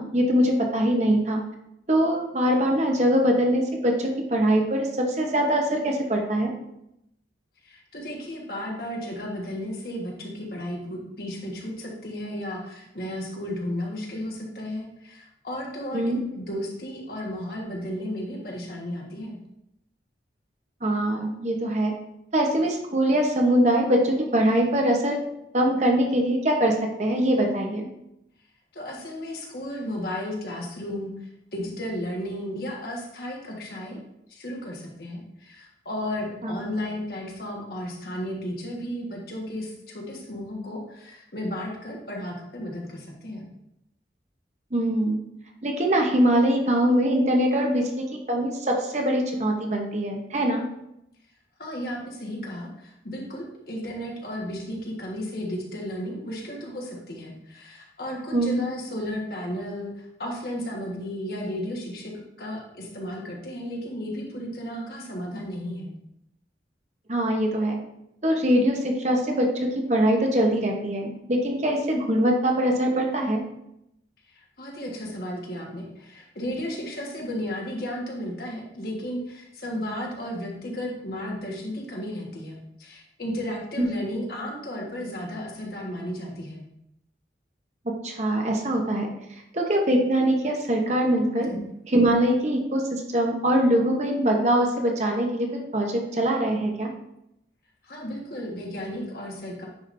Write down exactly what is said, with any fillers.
ये तो मुझे पता ही नहीं था। तो बार-बार ना जगह बदलने से बच्चों की पढ़ाई पर सबसे ज़्यादा असर कैसे पड़ता है? तो देखिए, बार बार जगह बदलने से बच्चों की पढ़ाई भू- बीच में छूट सकती है या नया स्कूल ढूंढना मुश्किल हो सकता है। और तो और हुँ। इससे दोस्ती और माहौल बदलने में भी परेशानी आती है। हाँ, ये तो है। तो ऐसे में स्कूल या समुदाय बच्चों की पढ़ाई पर असर कम करने के लिए क्या कर सकते हैं? ये बताइए। तो असल में school mobile classroom, digital learning या अस्थायी कक्षाएं शुरू कर सकते हैं। और हाँ। ऑनलाइन प्लेटफॉर्म और स्थानीय टीचर भी बच्चों के इस छोटे समूहों को में बांटकर पढ़ाकर मदद कर सकते हैं। हुँ। लेकिन ना हिमालयी गाँव में इंटरनेट और बिजली की कमी सबसे बड़ी चुनौती बनती है, है ना? हाँ, ये आपने सही कहा। बिल्कुल, इंटरनेट और बिजली की कमी से डिजिटल लर्निंग मुश्किल तो हो सकती है। और कुछ हुँ। जगह सोलर पैनल, ऑफलाइन सामग्री या रेडियो शिक्षक का इस्तेमाल करते हैं, लेकिन ये भी पूरी तरह का समाधान नहीं है। हाँ, ये तो है। तो रेडियो शिक्षा से बच्चों की पढ़ाई तो चलती रहती है, लेकिन क्या इससे गुणवत्ता पर असर पड़ता है? बहुत ही अच्छा सवाल किया आपने। रेडियो शिक्षा से बुनियादी ज्ञान तो मिलता है, लेकिन संवाद और व्यक्तिगत मार्गदर्शन की कमी रहती है। इंटरैक्टिव हुँ। लर्निंग आमतौर पर ज़्यादा असरदार मानी जाती है। अच्छा, ऐसा होता है। तो क्या वैज्ञानिक या सरकार मिलकर हिमालय के इकोसिस्टम और लोगों को इन बदलावों से बचाने के लिए कोई प्रोजेक्ट चला रहे हैं क्या? हाँ, बिल्कुल, वैज्ञानिक और सरकार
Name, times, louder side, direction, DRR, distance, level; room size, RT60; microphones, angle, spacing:
voice 1, 0.0-1.4 1.9-6.5 15.9-16.2 20.8-21.9 22.3-25.2 25.5-27.9 36.4-36.5 44.7-45.2 45.6-50.6 58.3-58.6 67.1-67.8 68.2-73.4 83.8-83.9 88.0-89.1 89.5-91.5 91.9-96.9, right 1 dB, 40° right, 1 dB, 1.0 m, -23 dB
voice 2, 7.6-16.0 16.3-19.4 28.7-34.0 34.3-43.4 51.6-65.9 74.3-86.6 91.4-91.6 97.8-99.7, left 1 dB, 55° left, -1 dB, 1.5 m, -34 dB
9.7 x 5.0 x 2.6 m, 0.82 s
head